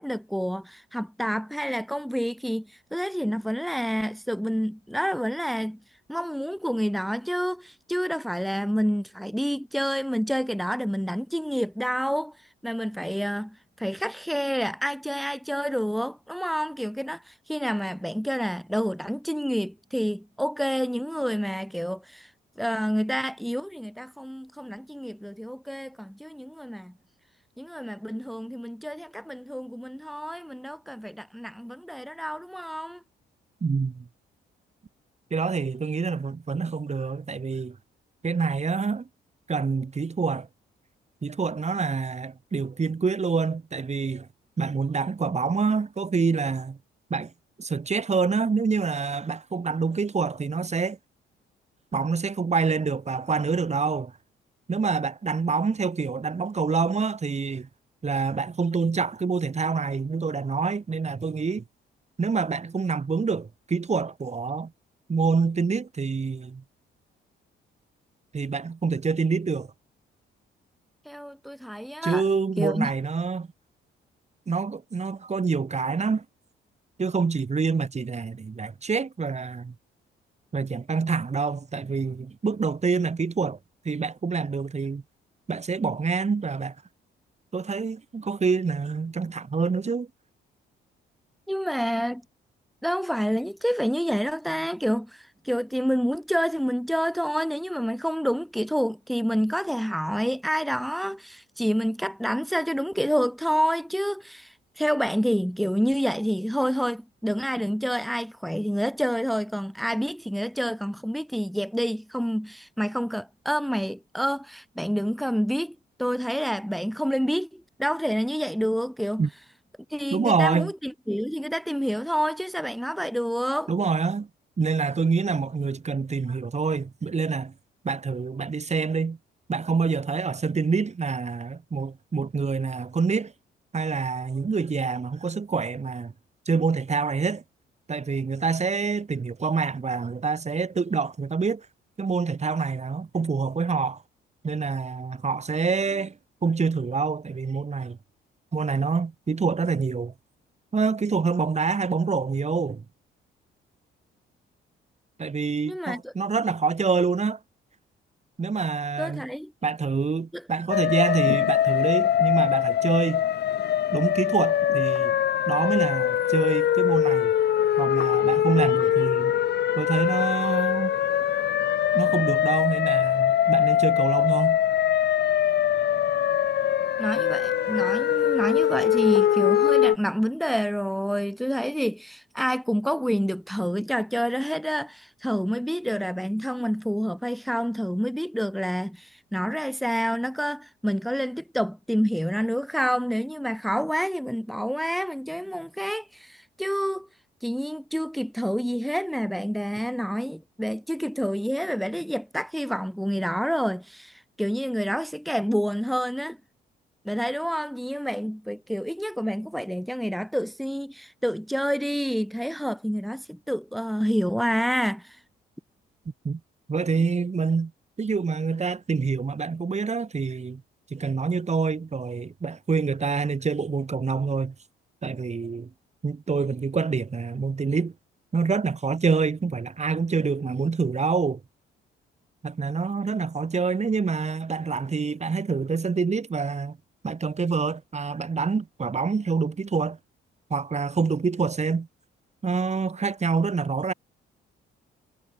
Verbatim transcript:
lực của học tập hay là công việc thì tôi thấy thì nó vẫn là sự bình đó là vẫn là mong muốn của người đó chứ chứ đâu phải là mình phải đi chơi mình chơi cái đó để mình đánh chuyên nghiệp đâu mà mình phải ờ, phải khắt khe là ai chơi ai chơi được đúng không kiểu cái đó khi nào mà bạn kêu là đồ đánh chuyên nghiệp thì ok những người mà kiểu ờ, người ta yếu thì người ta không không đánh chuyên nghiệp được thì ok còn chứ những người mà những người mà bình thường thì mình chơi theo cách bình thường của mình thôi mình đâu cần phải đặt nặng vấn đề đó đâu đúng không. Ừ. Cái đó thì tôi nghĩ là vẫn vẫn là không được, tại vì cái này á cần kỹ thuật. Kỹ thuật nó là điều kiên quyết luôn, tại vì bạn muốn đánh quả bóng á có khi là bạn stress hơn á, nếu như là bạn không đánh đúng kỹ thuật thì nó sẽ bóng nó sẽ không bay lên được và qua lưới được đâu. Nếu mà bạn đánh bóng theo kiểu đánh bóng cầu lông á thì là bạn không tôn trọng cái môn thể thao này như tôi đã nói, nên là tôi nghĩ nếu mà bạn không nắm vững được kỹ thuật của môn tennis thì thì bạn không thể chơi tennis được. Theo tôi thấy Chứ á kiểu môn như này nó nó nó có nhiều cái lắm, chứ không chỉ riêng mà chỉ là để giải stress và và giảm căng thẳng đâu, tại vì bước đầu tiên là kỹ thuật thì bạn không làm được thì bạn sẽ bỏ ngang, và bạn tôi thấy có khi là căng thẳng hơn nữa chứ. nhưng mà đâu phải là nhất thiết phải như vậy đâu ta kiểu kiểu thì mình muốn chơi thì mình chơi thôi nếu như mà mình không đúng kỹ thuật thì mình có thể hỏi ai đó chỉ mình cách đánh sao cho đúng kỹ thuật thôi chứ theo bạn thì kiểu như vậy thì thôi thôi đừng ai đừng chơi ai khỏe thì người đó chơi thôi còn ai biết thì người đó chơi còn không biết thì dẹp đi không mày không cần ơ mày ơ bạn đừng cần biết tôi thấy là bạn không nên biết đâu thể là như vậy được kiểu thì Đúng người ta rồi, muốn tìm hiểu thì người ta tìm hiểu thôi chứ sao bạn nói vậy được. đúng rồi á, nên là tôi nghĩ là mọi người chỉ cần tìm hiểu thôi. Vậy nên là bạn thử bạn đi xem đi, bạn không bao giờ thấy ở sân tennis là một một người là con nít hay là những người già mà không có sức khỏe mà chơi môn thể thao này hết, tại vì người ta sẽ tìm hiểu qua mạng và người ta sẽ tự động người ta biết cái môn thể thao này nó không phù hợp với họ, nên là họ sẽ không chơi thử đâu, tại vì môn này môn này nó kỹ thuật rất là nhiều. Nó kỹ thuật hơn bóng đá hay bóng rổ nhiều, tại vì nhưng mà nó, tôi, nó rất là khó chơi luôn á. Nếu mà tôi thấy bạn thử bạn có thời gian thì bạn thử đi, nhưng mà bạn phải chơi đúng kỹ thuật thì đó mới là chơi cái môn này. Còn mà bạn không làm được thì tôi thấy nó nó không được đâu, nên là bạn nên chơi cầu lông thôi. nói như vậy nói nói như vậy thì kiểu hơi đặt nặng vấn đề rồi tôi thấy thì ai cũng có quyền được thử cái trò chơi đó hết á thử mới biết được là bản thân mình phù hợp hay không thử mới biết được là nó ra sao nó có mình có nên tiếp tục tìm hiểu nó nữa không nếu như mà khó quá thì mình bỏ qua mình chơi môn khác chứ chị Nhiên chưa kịp thử gì hết mà bạn đã nói bạn chưa kịp thử gì hết mà bạn đã dập tắt hy vọng của người đó rồi kiểu như người đó sẽ càng buồn hơn á bạn thấy đúng không? Vì như bạn phải kiểu ít nhất của bạn cũng phải để cho người đó tự suy tự chơi đi thấy hợp thì người đó sẽ tự ờ, hiểu à. Vậy thì mình ví dụ mà người ta tìm hiểu mà bạn không biết đó thì chỉ cần nói như tôi rồi bạn khuyên người ta nên chơi bộ môn cầu lông thôi, tại vì tôi vẫn giữ quan điểm là môn tennis nó rất là khó chơi, không phải là ai cũng chơi được mà muốn thử đâu. Thật là nó rất là khó chơi. Nếu như mà bạn rảnh thì bạn hãy thử tới sân tennis và bạn cầm cái vợt và bạn đánh quả bóng theo đúng kỹ thuật hoặc là không đúng kỹ thuật xem nó khác nhau rất là rõ ràng.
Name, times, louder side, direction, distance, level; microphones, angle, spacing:
voice 1, 0.0-5.8 6.1-22.3 22.6-26.9 27.6-33.0 71.1-72.2 72.6-72.9 91.5-92.2 92.8-119.2 119.9-123.7 155.7-156.1 159.0-159.5 160.3-160.4 177.0-197.1 197.4-206.4 207.0-215.2, equal, ahead, 2.7 m, -28 dB
voice 2, 33.6-34.1 35.3-37.8 38.2-39.1 39.5-40.5 41.2-44.3 44.6-46.8 47.1-47.3 47.6-51.0 51.9-54.1 54.7-57.7 58.0-61.6 62.2-64.7 65.1-66.6 68.3-69.7 72.0-73.5 74.5-76.3 77.0-79.7 80.5-83.6 83.9-85.0 85.5-86.8 87.5-90.1 119.2-119.3 120.1-120.7 123.7-124.3 124.6-127.5 127.8-129.2 129.5-133.3 133.7-136.1 136.5-137.4 137.9-141.7 142.0-144.0 144.4-148.0 148.5-150.1 150.7-152.8 155.2-157.4 158.4-159.2 159.6-163.2 163.9-165.1 165.5-167.3 167.8-169.4 169.8-171.0 171.9-174.6 216.2-216.4 216.7-217.7 218.0-220.6 220.9-224.5 225.0-225.7 226.0-227.9 228.3-231.4 232.4-236.8 237.0-240.0 240.5-241.9 242.4-243.9, right 5 dB, 35° right, 5.3 m, -26 dB
sound 1, 160.7-180.0, left 10 dB, 60° left, 0.9 m, -22 dB
cardioid pair, 90°, 20 cm